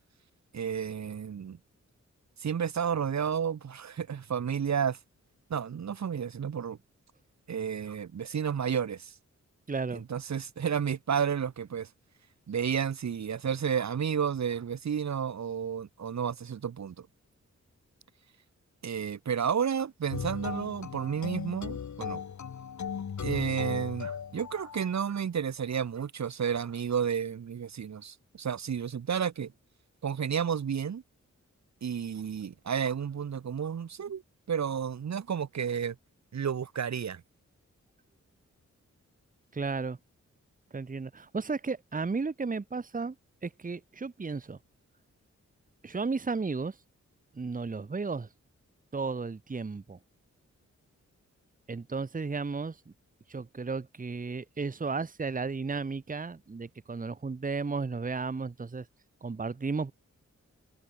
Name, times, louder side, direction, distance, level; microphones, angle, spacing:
voice 1, 0.5-1.6 2.4-5.0 5.5-6.8 7.5-9.1 9.9-11.9 12.5-17.1 18.8-22.2 23.2-29.5 30.0-31.0 31.8-34.2 34.5-35.9 36.3-37.2, right 7 dB, 70° right, 1.7 m, -31 dB
voice 2, 9.7-10.0 39.5-40.0 40.7-43.1 43.4-44.6 45.8-46.8 47.3-48.3 48.9-50.0 51.7-52.8 53.3-58.9 59.2-59.9, right 4 dB, 30° right, 1.3 m, -34 dB
sound 1, 20.1-25.0, left 7 dB, 75° left, 3.5 m, -37 dB
wide cardioid pair, 125°, 29 cm